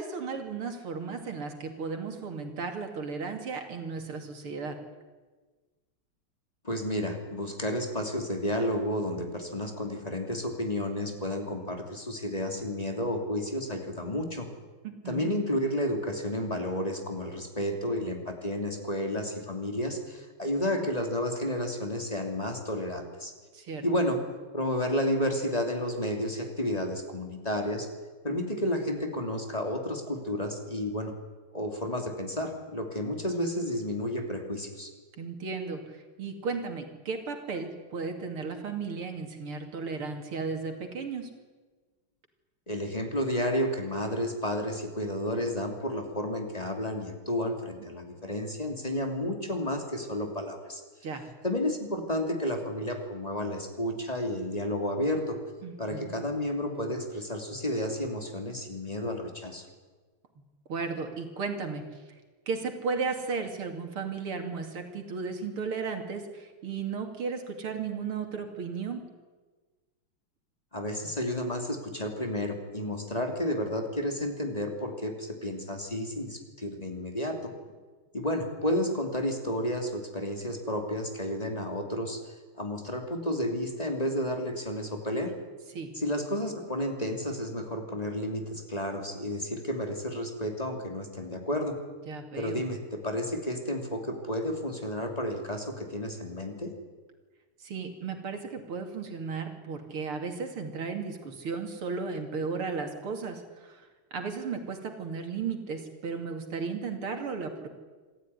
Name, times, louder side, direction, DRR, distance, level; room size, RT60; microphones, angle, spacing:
voice 1, 0.0-4.8 14.8-15.3 23.5-23.9 35.2-41.3 47.8-47.9 51.0-51.3 55.6-56.1 60.7-61.8 62.5-69.0 85.7-85.9 92.1-92.6 97.6-107.7, right 5 dB, 80° right, 5 dB, 3.6 m, -35 dB
voice 2, 6.6-14.5 15.0-23.3 23.8-24.2 24.5-27.9 28.2-31.1 31.5-34.9 42.7-50.8 51.4-55.4 55.8-59.7 70.7-77.4 78.1-85.3 85.9-91.7 92.3-96.7, left 1 dB, 15° left, 3 dB, 3.0 m, -31 dB
26.5 x 15.5 x 10.0 m, 1.4 s
omnidirectional pair, 2.4 m